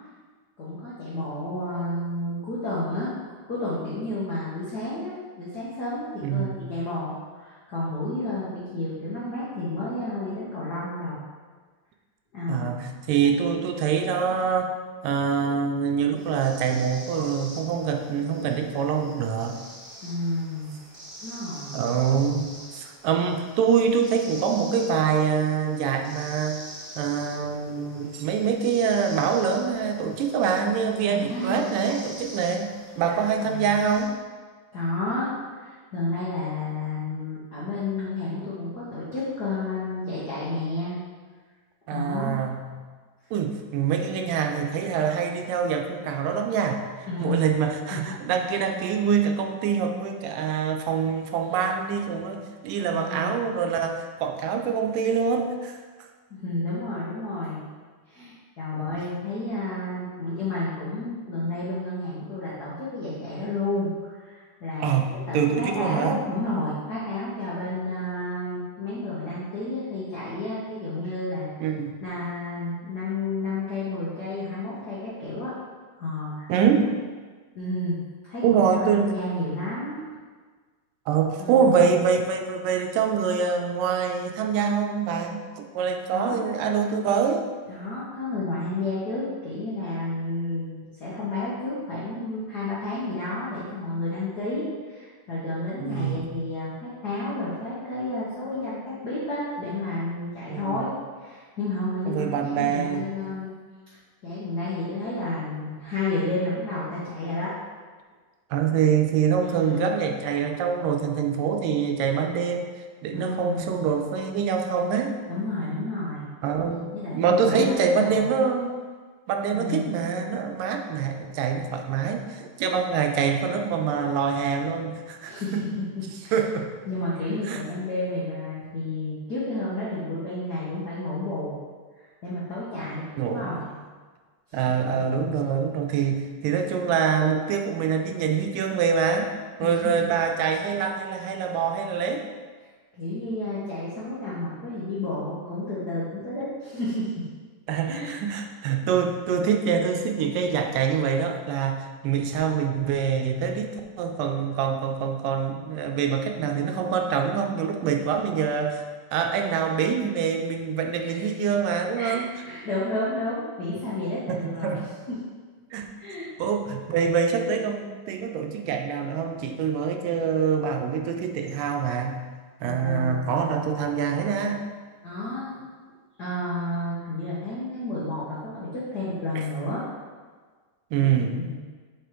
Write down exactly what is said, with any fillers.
Cũng có chạy bộ, ờ, cuối tuần á, cuối tuần, kiểu như, mà buổi sáng á, buổi sáng sớm á thì cơ Ừm. thì chạy bộ, còn buổi, ơ, buổi chiều, kiểu, mát mát thì mới, a, đi đánh cầu lông đồ. À. Ờ, thì tôi tôi thấy nó, ờ, nhiều lúc là chạy bộ có không không cần không cần đến cầu lông cũng được. Ừm, nó Ờ, ừm, tôi tôi thấy cũng có một cái vài, à, giải mà, ờ, mấy mấy cái, a, báo lớn, a, tổ chức á bà, như VnExpress đấy, tổ chức này, bà có hay tham gia hông? Có, gần đây là là là, ừm, ở bên ngân hàng của tui cũng có tổ chức, ơ, giải chạy nè. Đó. À, ừm, mấy cái ngân hàng thì thấy là hay đi theo dạng phong trào đó lắm nha. Mỗi Ừm. lần mà đăng ký đăng ký nguyên cả công ty hoặc nguyên cả phòng phòng ban đi cùng á, đi là mặc áo Ừm. rồi là quảng cáo cho công ty luôn. Ừm, đúng rồi, đúng rồi. Trời ơi, thấy, a nhưng mà cũng gần đây bên ngân hàng của tui là tổ chức cái giải chạy đó luôn, là Ờ, sẽ tự tự tổ chức phát luôn áo hả? đúng rồi, phát áo cho bên, ơ, mấy người đăng ký á thi chạy á, thí dụ như là Ừm. na năm năm cây, mười cây, hai mốt cây các kiểu á. Ờ. Ừm. Ừm, thấy Đúng cũng, rồi, ơ, tôi tham gia nhiều lắm. Ờ, ô, Ừm. vậy vậy vậy vậy vậy cho người, ờ, ngoài tham gia hông bà? Hoặc là có Có. alo tôi với. Có, có người ngoài tham gia chứ, kiểu như là, ừm, sẽ thông báo trước khoảng hai ba tháng gì đó để cho mọi người đăng ký, rồi gần đến ngày Ừm. thì, à, phát áo rồi phát cái, a, số danh sách VIP á để mà chạy Ừm. thôi. Nhưng mà hông phải như Với mấy bạn giải mà bè. như, ơ, giải gần đây thì tui thấy là hai giờ đêm là bắt đầu người ta chạy rồi đó. Ờ, thì thì thông thường Ừm. các giải chạy ở trong nội thành thành phố thì chạy ban đêm để nó không Ừm. xung đột với cái giao thông á. Đúng rồi, đúng rồi. Ờ, Với lại mà tôi tui thấy thấy, chạy ban đêm ơ nó ban đêm nó thích ừm. mà, nó mát mẻ, chạy nó thoải mái, chứ ban ngày chạy có lúc mà mà lòi hàng luôn. Nhưng mà, kiểu như, chạy ban đêm thì là thì trước cái hôm đó thì b ban ngày cũng phải ngủ bù để mà tối chạy, đúng Ngủ. hông? Ờ, ờ, đúng rồi, đúng rồi. Thì thì nói chung là mục tiêu của mình là đi nhận huy chương về mà, rồi rồi bà chạy hay lăn hay là hay là bò hay là lết? Kiểu như, a, chạy xong lúc nào mệt quá thì đi bộ, cũng từ từ cũng tới đích. Tôi tôi thích nha, tôi thích những cái giải chạy như vậy đó, là miễn sao mình về tới đích thôi, còn còn còn còn còn, ờ, về bằng cách nào thì nó không quan trọng, đúng không? Nhiều lúc mệt quá mình nhờ, à, anh nào bế mình về mình vẫn được nhận huy chương mà, đúng không? Đúng, đúng, đúng, miễn sao về đích là được rồi. Ủa, vậy vậy sắp tới công ty có tổ chức giải nào nữa hông? Chỉ tôi với chứ bà cũng biết tôi thích thể thao mà, à, Ừm. có là tôi tham gia hết á. Có, ờ, hình như là tháng tháng mười một là có tổ chức thêm một lần nữa. Ừm. Ừm.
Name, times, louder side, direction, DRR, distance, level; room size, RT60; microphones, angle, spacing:
voice 1, 0.6-3.1 3.5-11.2 12.3-13.0 20.0-20.7 21.2-21.7 31.1-31.7 33.0-33.7 34.7-41.0 41.9-42.4 47.1-47.4 52.9-53.3 56.3-57.6 58.1-63.9 64.2-71.7 72.0-75.5 76.0-76.5 77.5-78.0 78.2-80.0 81.4-81.8 86.1-86.4 87.7-100.9 101.2-103.5 104.2-107.5 109.4-109.9 113.1-113.8 115.3-116.3 116.9-118.2 119.5-119.9 125.2-125.7 126.2-126.3 126.8-131.5 132.2-133.6 134.5-135.0 139.6-139.9 143.0-147.1 147.9-148.2 161.0-161.3 161.9-164.8 165.1-165.2 166.0-166.3 172.6-173.4 175.0-175.6 176.2-179.8 181.1-181.6, left 2 dB, 90° left, -9 dB, 0.8 m, -31 dB
voice 2, 6.2-6.6 12.5-14.7 15.0-19.6 21.7-22.5 22.7-26.6 27.0-32.7 33.0-34.2 41.9-42.7 43.3-55.8 58.7-59.1 64.8-66.2 71.6-72.0 76.5-76.9 78.4-79.1 81.1-87.4 95.8-96.2 100.5-100.8 102.1-103.1 108.5-112.7 113.0-115.2 116.4-118.7 119.3-125.6 126.3-126.7 127.5-127.6 133.2-133.7 134.5-139.3 139.6-142.3 147.7-153.7 154.0-158.9 159.1-162.4 164.3-164.8 165.7-165.9 166.4-172.2 172.6-174.6 179.4-179.5 180.9-181.4, right 7 dB, 85° right, 5 dB, 2.2 m, -25 dB
sound 1, 16.1-34.0, right 1 dB, 15° right, 1.1 m, -45 dB
5.3 x 5.0 x 4.5 m, 1.5 s
omnidirectional pair, 3.8 m